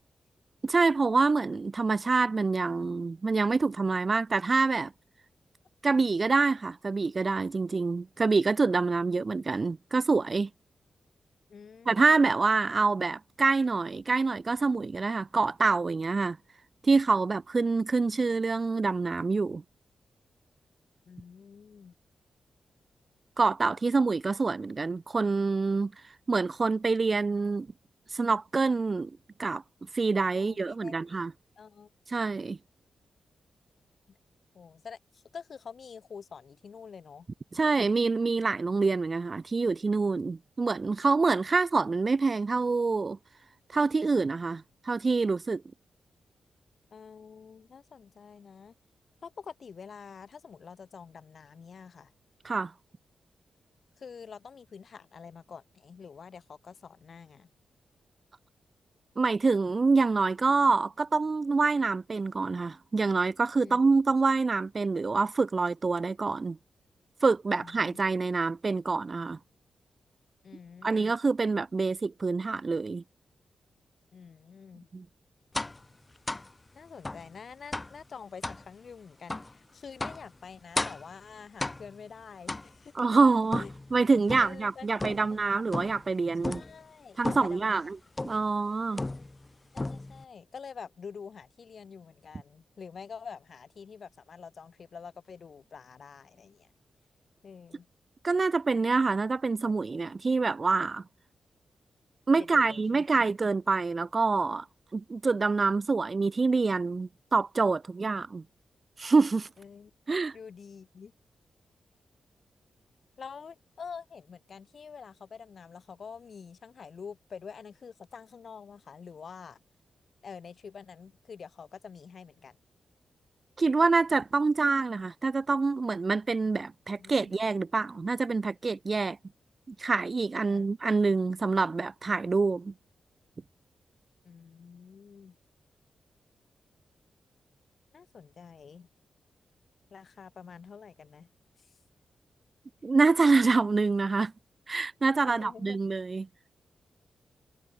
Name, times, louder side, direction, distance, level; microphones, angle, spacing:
voice 1, 0.6-4.9 5.8-10.5 11.9-16.4 16.8-19.6 23.4-25.9 26.3-27.7 28.1-29.1 29.4-29.6 29.9-31.3 32.1-32.6 37.6-43.2 43.7-45.6 52.4-52.7 59.2-66.6 67.2-69.4 70.8-73.0 74.9-75.0 83.0-83.6 83.9-86.6 87.2-88.0 88.2-89.0 98.2-101.0 102.3-104.7 104.9-108.4 109.0-109.5 110.1-110.4 123.6-129.2 129.7-132.7 142.8-144.3 144.7-146.3, right 4 dB, 40° right, 0.4 m, -26 dB
voice 2, 11.5-12.1 21.0-21.9 30.3-31.9 34.5-37.3 46.9-48.7 49.2-52.1 54.0-57.5 63.6-63.8 67.5-68.0 70.4-71.1 74.1-74.9 76.7-82.9 83.6-83.7 84.4-85.4 86.4-87.9 88.9-89.3 89.7-96.7 97.4-97.9 102.4-103.3 109.6-109.9 110.3-111.1 113.2-119.6 120.2-122.6 127.0-127.3 130.4-130.7 134.2-135.3 137.9-138.9 139.9-141.3 141.6-141.8 145.3-145.8, left 6 dB, 60° left, 3.2 m, -47 dB
sound 1, 75.5-75.8 76.3-76.5 77.0-77.3 77.7-78.0 78.4-78.6 79.3-79.5 80.0-80.3 80.8-81.1 81.6-82.0 82.5-83.0 83.5-84.6 85.0-85.4 85.7-86.1 86.4-86.7 87.2-87.6 88.2-88.5 89.0-89.5 89.8-90.2, left 2 dB, 20° left, 0.8 m, -34 dB
cardioid pair, 80°, 0 cm